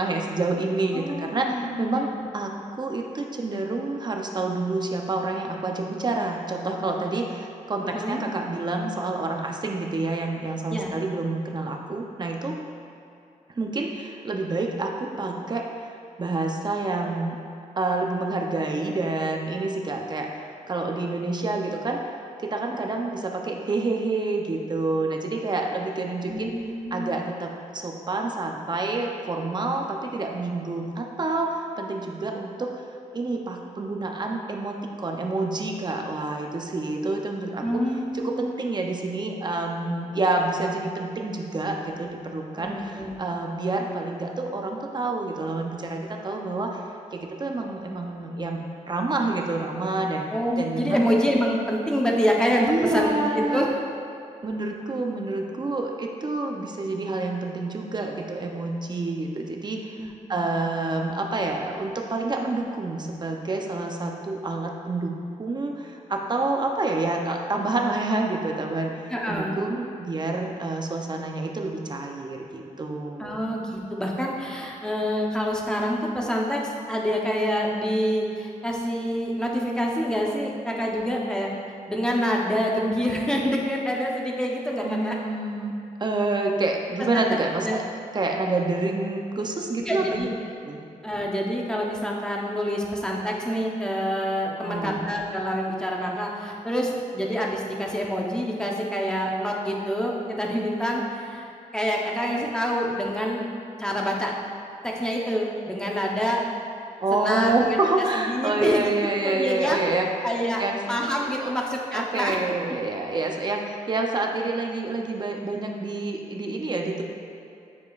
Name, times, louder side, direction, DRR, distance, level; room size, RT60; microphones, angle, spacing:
voice 1, 0.0-12.6 13.6-17.4 17.8-20.3 20.7-22.0 22.4-26.5 26.9-32.8 33.1-37.8 38.1-50.2 50.6-51.1 52.6-53.7 54.4-59.9 60.3-65.1 65.4-68.9 69.3-73.4 84.8-85.7 86.0-87.8 88.1-90.3 90.6-90.8 94.4-95.0 107.0-110.1 110.6-110.8 111.4-111.5 111.9-117.0, right 2 dB, 30° right, 2 dB, 0.6 m, -28 dB
voice 2, 0.9-2.2 7.9-8.2 10.7-10.9 26.2-27.1 37.6-38.5 42.6-43.2 50.3-53.1 53.4-53.7 60.0-60.4 69.1-69.6 73.2-81.5 81.9-85.1 87.1-87.3 87.6-87.8 89.9-90.3 91.0-101.5 101.7-103.4 103.8-104.3 104.8-106.4 107.1-108.8 109.2-109.8 110.2-110.6 110.9-112.4, equal, 5° left, -2 dB, 0.8 m, -27 dB
9.3 x 4.9 x 2.4 m, 2.6 s
wide cardioid pair, 125°, 14 cm